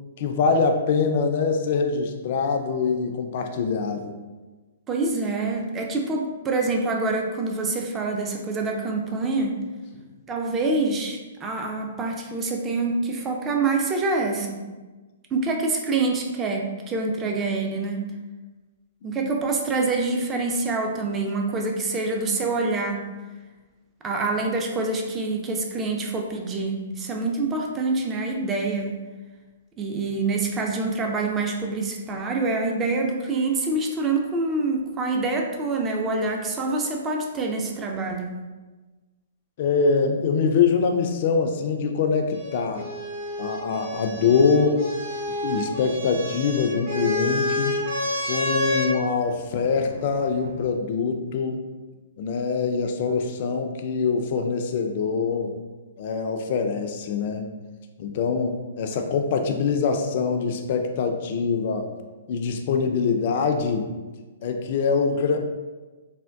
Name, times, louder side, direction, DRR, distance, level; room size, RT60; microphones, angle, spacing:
voice 1, 0.2-4.1 39.6-42.8 43.4-44.9 45.4-47.8 48.3-51.6 52.2-55.5 56.0-57.5 58.0-61.9 62.3-63.9 64.4-65.4, left 5 dB, 50° left, 5 dB, 0.3 m, -24 dB
voice 2, 4.9-9.6 10.3-14.6 15.3-18.0 19.0-23.0 24.0-29.0 29.8-38.3, right 3 dB, 20° right, 1 dB, 0.4 m, -26 dB
sound 1, 42.3-48.9 50.0-50.7, left 1 dB, 50° right, 1.4 m, -29 dB
3.5 x 2.1 x 2.3 m, 1.2 s
hypercardioid pair, 130°, 0 cm